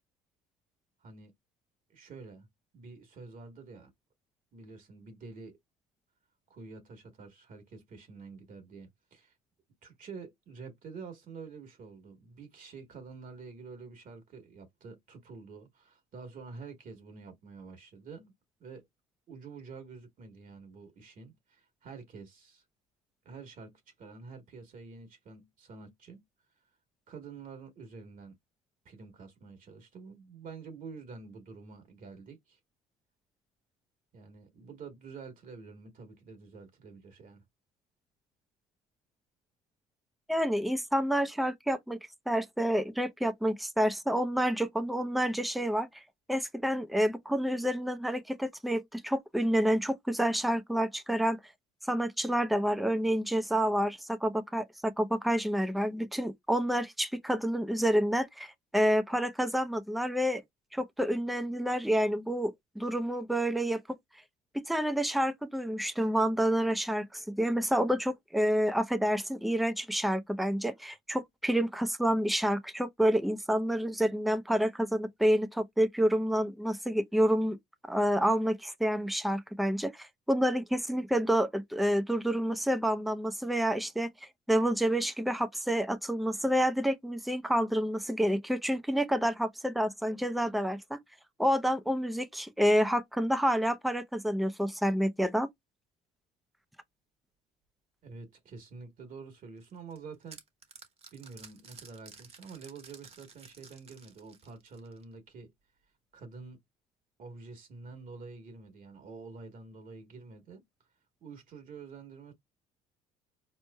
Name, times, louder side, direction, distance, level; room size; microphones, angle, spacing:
voice 1, 1.0-1.3 1.9-2.5 2.7-3.9 4.5-5.6 6.5-9.4 9.8-18.3 18.6-18.9 19.3-22.6 23.2-26.2 27.1-28.4 28.8-32.6 34.1-37.4 98.0-100.4 101.1-105.5 106.1-106.6 107.2-110.6 111.2-112.3, right 4 dB, 50° right, 1.2 m, -48 dB
voice 2, 40.3-42.0 42.3-46.0 46.3-51.4 51.9-60.4 60.7-63.8 64.7-77.6 77.9-84.1 84.5-91.0 91.4-95.5, equal, ahead, 0.5 m, -28 dB
sound 1, 99.6-105.1, right 5 dB, 35° right, 1.0 m, -53 dB
4.2 x 3.1 x 2.2 m
supercardioid pair, 80°, 17 cm